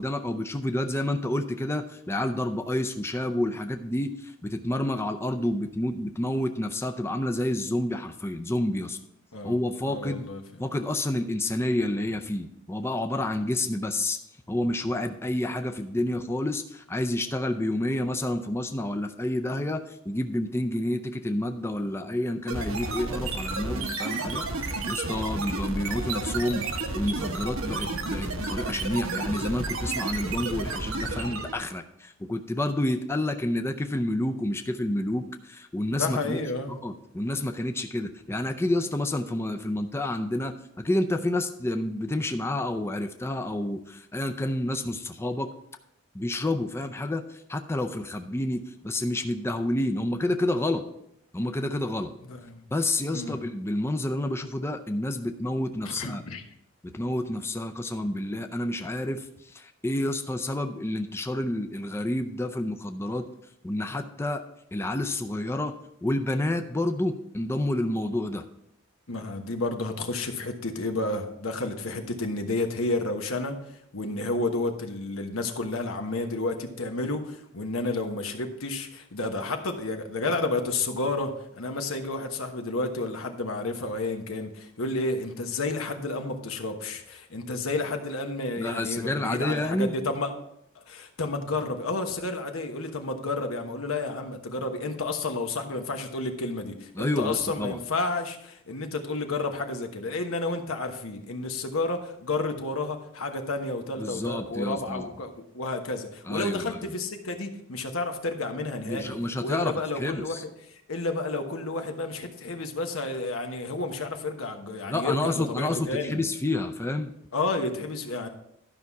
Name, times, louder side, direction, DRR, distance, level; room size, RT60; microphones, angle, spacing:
voice 1, 0.0-9.0 9.4-10.3 10.6-14.2 14.5-36.4 36.7-45.5 46.1-50.8 51.3-52.1 52.7-56.2 56.8-63.2 63.6-64.4 64.7-65.7 66.0-68.5 88.6-89.9 96.9-97.8 104.0-105.1 106.3-106.9 108.9-110.4 114.8-117.1, left 1 dB, 10° left, 6 dB, 0.5 m, -29 dB
voice 2, 9.9-10.4 25.6-25.9 36.0-36.8 52.3-52.6 53.1-53.4 55.8-56.4 69.1-73.6 73.9-90.3 90.7-110.4 110.9-116.2 117.3-118.3, left 2 dB, 90° left, 5 dB, 1.2 m, -31 dB
sound 1, 22.5-31.6, right 3 dB, 80° right, 1.1 m, -31 dB
12.0 x 5.6 x 4.7 m, 0.77 s
head